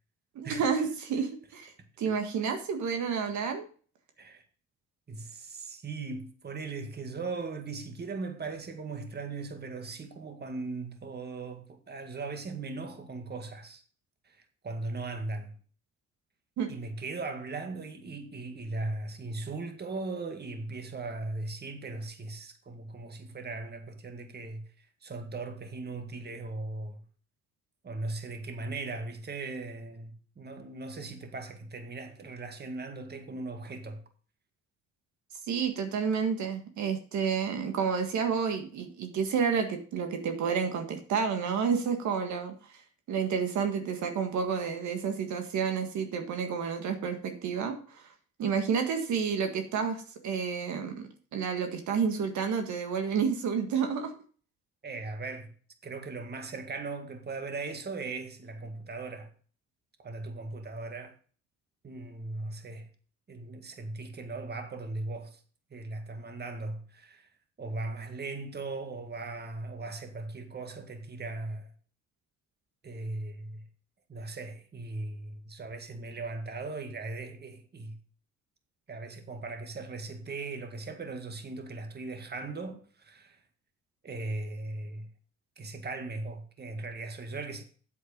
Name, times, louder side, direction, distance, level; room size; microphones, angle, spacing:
voice 1, 0.4-1.7 2.0-3.6 16.6-16.7 35.5-42.8 43.1-48.1 48.4-54.1, right 6 dB, 75° right, 1.7 m, -30 dB
voice 2, 5.1-13.8 14.3-15.6 16.7-27.0 27.8-34.0 54.8-55.5 55.8-59.3 60.0-61.2 61.8-62.9 63.3-65.4 65.7-67.3 67.6-71.7 72.8-73.7 74.1-78.0 78.9-83.4 84.0-85.1 85.6-87.6, right 3 dB, 35° right, 2.0 m, -38 dB
8.1 x 8.0 x 5.2 m
cardioid pair, 85°, 29 cm